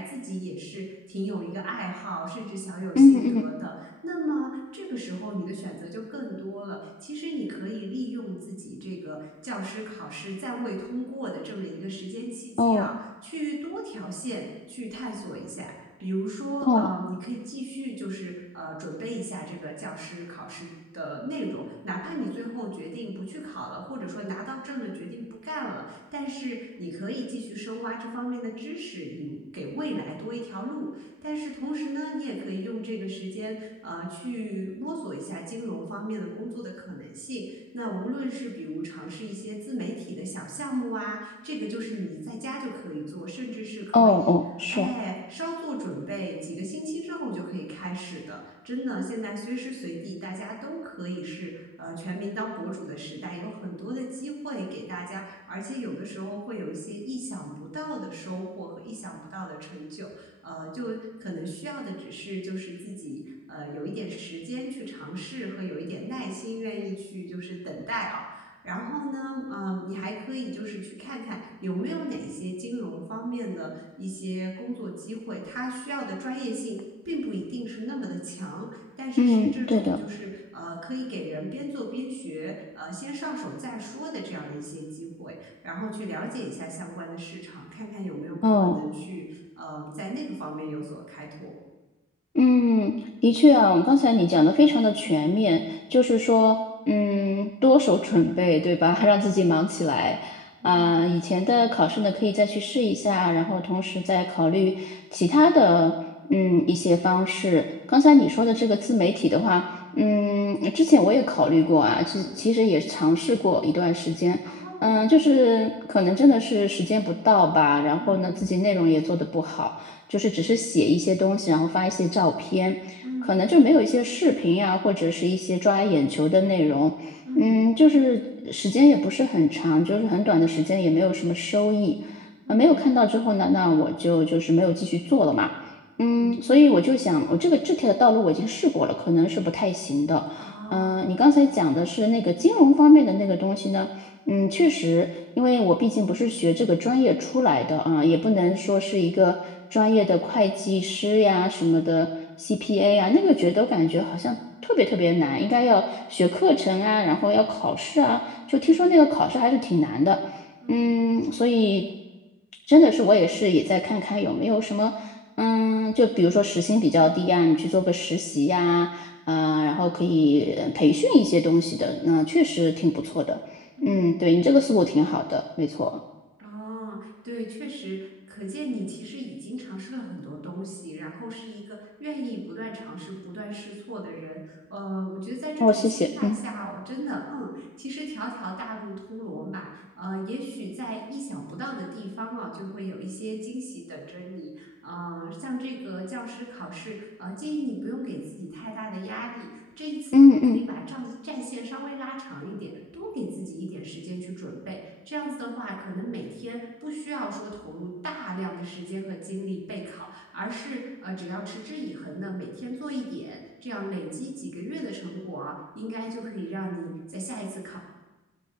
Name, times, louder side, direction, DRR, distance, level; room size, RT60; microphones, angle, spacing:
voice 1, 0.0-44.3 44.7-76.8 77.0-91.5 100.6-101.2 112.1-112.5 114.4-115.1 118.0-118.5 123.0-123.5 127.2-127.6 132.4-132.8 136.0-136.4 140.4-141.0 158.6-158.9 160.6-161.0 173.8-174.2 176.4-200.2 200.5-217.8, right 1 dB, 75° right, -3 dB, 3.3 m, -35 dB
voice 2, 3.0-3.4 12.6-12.9 16.7-16.9 43.9-44.9 79.2-80.0 88.4-88.8 92.3-92.9 93.2-96.6 96.9-105.9 106.3-107.6 107.9-135.7 136.0-154.4 154.6-161.8 162.7-175.9 185.6-186.4 200.1-200.6, left 2 dB, 35° left, 7 dB, 0.5 m, -21 dB
19.5 x 12.0 x 3.3 m, 1.1 s
head